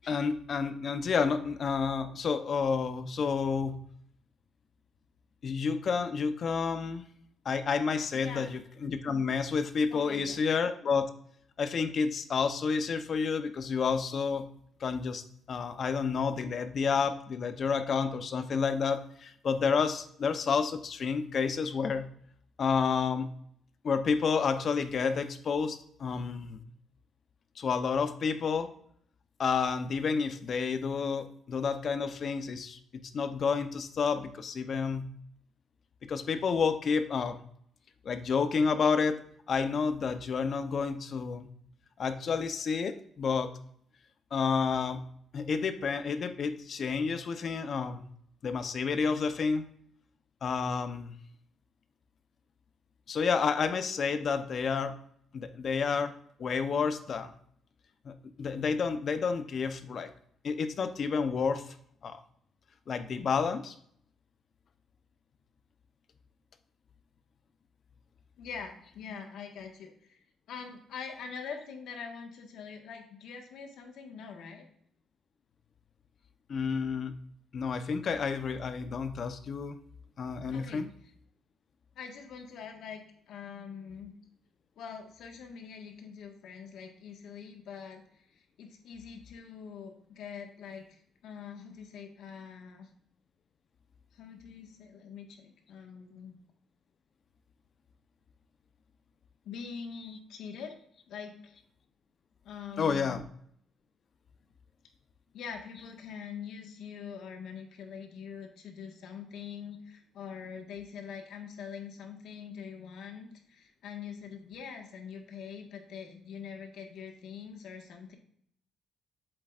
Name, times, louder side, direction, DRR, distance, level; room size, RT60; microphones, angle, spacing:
voice 1, 0.0-3.8 5.4-7.0 7.4-11.1 11.6-14.5 14.8-15.2 15.5-22.1 22.6-23.3 23.8-26.6 27.6-28.7 29.4-35.1 36.0-37.4 38.0-39.2 39.5-41.5 42.0-43.5 44.3-45.0 45.3-48.0 48.4-49.7 50.4-51.1 53.1-55.0 55.3-56.1 56.4-57.3 58.0-60.1 60.4-61.7 62.0-62.2 62.9-63.7 76.5-77.1 77.5-79.7 80.2-80.9 102.8-103.2, left 5 dB, 55° left, 9 dB, 0.8 m, -30 dB
voice 2, 8.1-8.5 9.9-10.4 68.4-70.2 70.5-74.7 80.5-80.9 82.0-84.1 84.8-88.0 88.6-90.8 91.2-92.9 94.1-96.4 99.4-100.8 101.1-101.6 102.4-103.2 105.3-118.2, left 6 dB, 80° left, 3 dB, 1.6 m, -44 dB
7.8 x 7.7 x 2.5 m, 0.66 s
cardioid pair, 90°, 0 cm